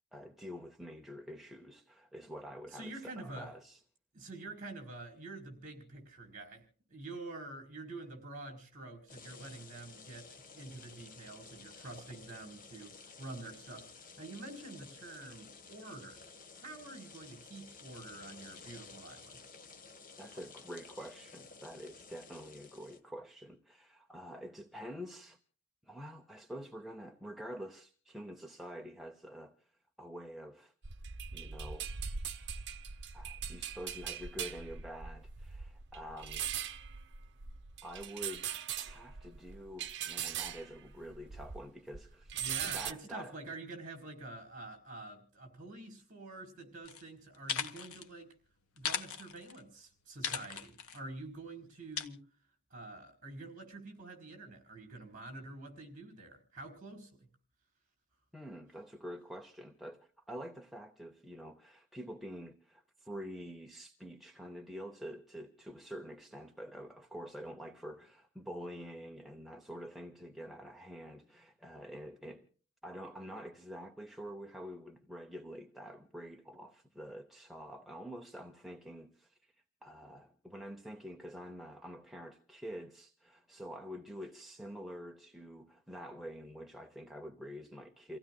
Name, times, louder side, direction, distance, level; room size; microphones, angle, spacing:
voice 1, 0.1-3.8 20.2-25.4 25.8-30.7 31.3-31.9 32.5-32.7 33.1-36.4 37.8-43.3 58.3-72.5 72.8-88.2, equal, ahead, 0.7 m, -47 dB
voice 2, 2.7-3.5 4.1-16.2 16.6-19.4 42.4-48.3 48.7-52.2 52.7-57.3, right 2 dB, 35° right, 4.6 m, -47 dB
sound 1, 9.1-23.0, left 4 dB, 35° left, 1.2 m, -53 dB
sound 2, 30.8-41.7 41.9-42.9, right 8 dB, 50° right, 1.0 m, -41 dB
sound 3, 46.9-47.0 47.3-48.1 48.8-49.6 50.2-51.0 52.0-52.1, left 7 dB, 75° left, 1.3 m, -37 dB
29.5 x 16.0 x 2.3 m
head